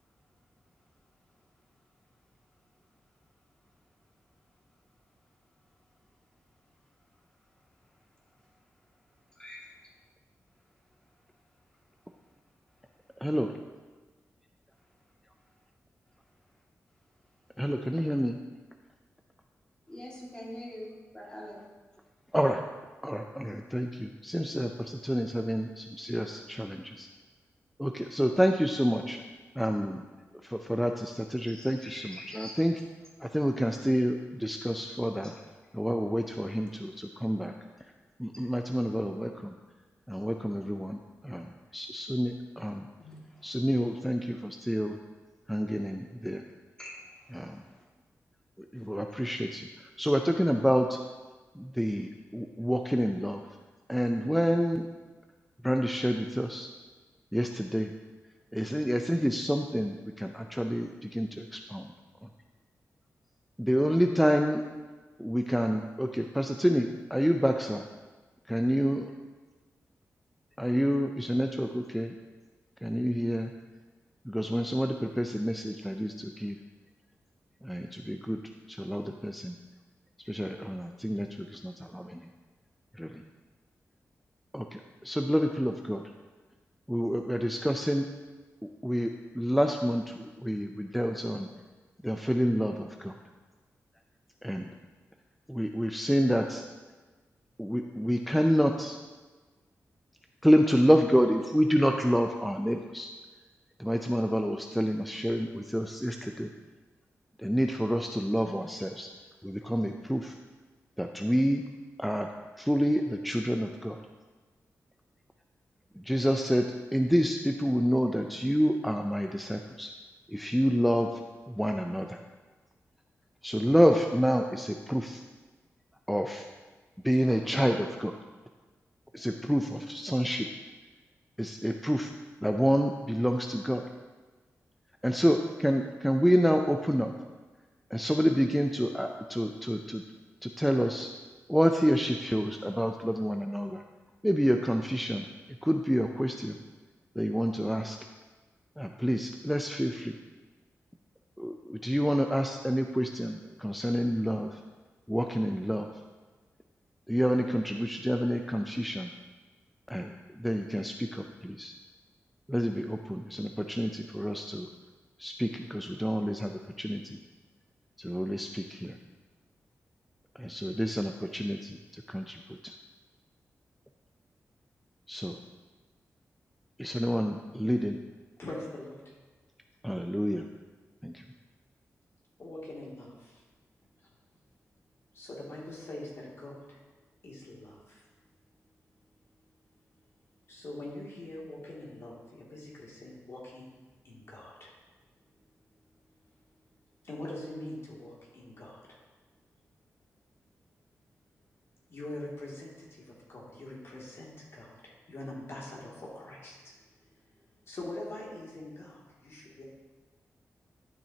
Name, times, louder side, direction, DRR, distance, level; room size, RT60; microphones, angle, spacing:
voice 1, 9.4-9.9 19.9-21.6 31.5-32.6 35.2-35.3 38.3-38.5 43.0-43.8 46.8-47.8 48.8-48.9 50.0-50.1, left 1 dB, 15° left, -4 dB, 2.1 m, -45 dB
voice 2, 13.2-13.5 17.6-18.4 22.3-22.6 23.0-27.1 27.8-29.2 29.6-30.1 30.4-32.7 33.2-35.3 35.7-37.5 38.2-39.5 40.1-41.5 41.7-42.9 43.4-44.9 45.5-46.4 47.3-47.6 48.6-49.7 50.0-51.0 51.5-53.4 53.9-54.9 55.6-56.7 57.3-57.9 58.5-61.9 62.2-62.3 63.6-64.6 65.2-67.8 68.5-69.1 70.6-72.1 72.8-73.5 74.2-76.6 77.6-78.4 78.7-79.6 80.2-82.2 82.9-83.2 84.5-86.0 86.9-88.1 88.8-91.5 92.0-93.1 94.4-94.7 95.5-96.6 97.6-99.0 100.4-103.1 103.8-106.5 107.4-109.1 109.4-110.3 111.0-111.6 112.0-112.3 112.6-114.0 116.0-119.9 120.3-121.2 121.5-122.2 123.4-125.2 126.1-126.5 127.0-128.1 129.1-130.5 131.4-132.1 132.4-133.8 135.0-137.1 137.9-140.0 140.4-141.1 141.5-143.8 144.2-145.3 145.6-146.6 147.2-148.0 148.8-150.2 151.4-154.6 155.1-155.9 157.1-159.1 159.9-161.7 162.5-164.7 165.2-167.2 168.0-169.0 170.4-172.7 175.1-175.4 176.8-178.0 179.8-180.5 181.0-181.2, equal, ahead, 3 dB, 0.4 m, -28 dB
voice 3, 178.4-179.1 182.4-183.4 185.1-186.8 187.2-188.1 190.5-193.7 194.0-194.7 197.0-198.9 201.9-206.7 207.7-209.6, left 1 dB, 55° left, -4 dB, 2.5 m, -43 dB
12.0 x 7.4 x 2.9 m, 1.3 s
wide cardioid pair, 110°, 5 cm